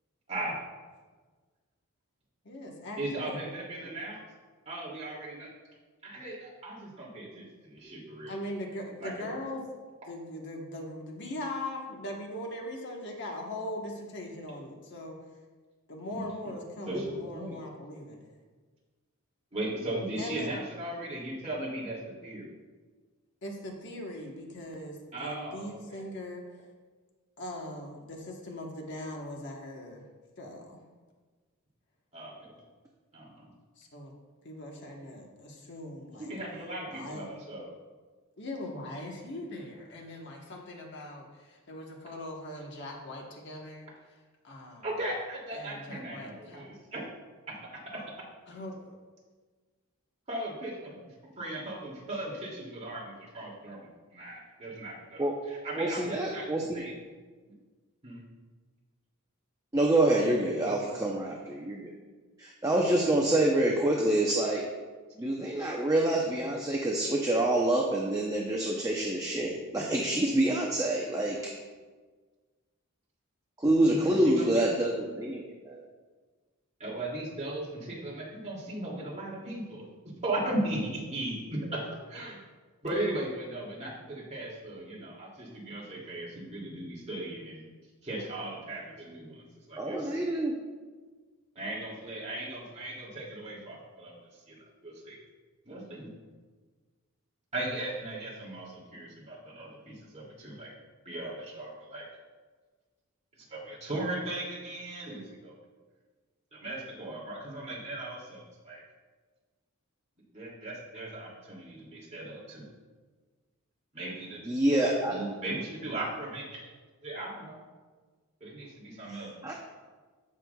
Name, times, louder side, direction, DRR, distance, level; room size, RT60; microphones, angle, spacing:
voice 1, 2.4-3.4 3.8-3.9 8.3-9.6 10.0-15.2 15.9-18.3 20.2-20.5 23.4-26.4 27.4-30.0 30.4-30.8 33.8-34.1 34.4-36.3 36.9-37.2 38.4-43.9 44.4-44.9 45.5-46.7 48.5-49.0, left 1 dB, 50° left, 0 dB, 1.2 m, -40 dB
voice 2, 3.0-4.2 4.7-5.5 6.0-8.3 9.0-9.3 16.1-16.2 16.9-17.0 19.5-22.5 25.1-26.0 32.1-32.5 33.1-33.5 36.2-37.8 44.8-47.1 47.5-48.1 48.5-48.6 50.3-56.9 57.4-57.5 58.0-58.2 60.6-60.9 73.9-74.6 76.8-79.9 80.2-82.4 82.8-87.7 88.0-90.2 91.5-95.2 95.6-96.1 97.5-100.7 101.0-102.1 103.4-105.5 106.5-108.8 110.3-112.6 113.9-116.7 117.0-117.6 118.4-119.3, right 1 dB, 30° right, -5 dB, 2.5 m, -37 dB
voice 3, 55.7-56.8 59.7-61.9 62.4-64.6 65.2-71.5 73.6-75.8 89.8-90.5 114.5-115.2 119.1-119.2 119.4-119.5, right 1 dB, 15° right, -2 dB, 0.7 m, -27 dB
15.0 x 6.2 x 2.3 m, 1.4 s
head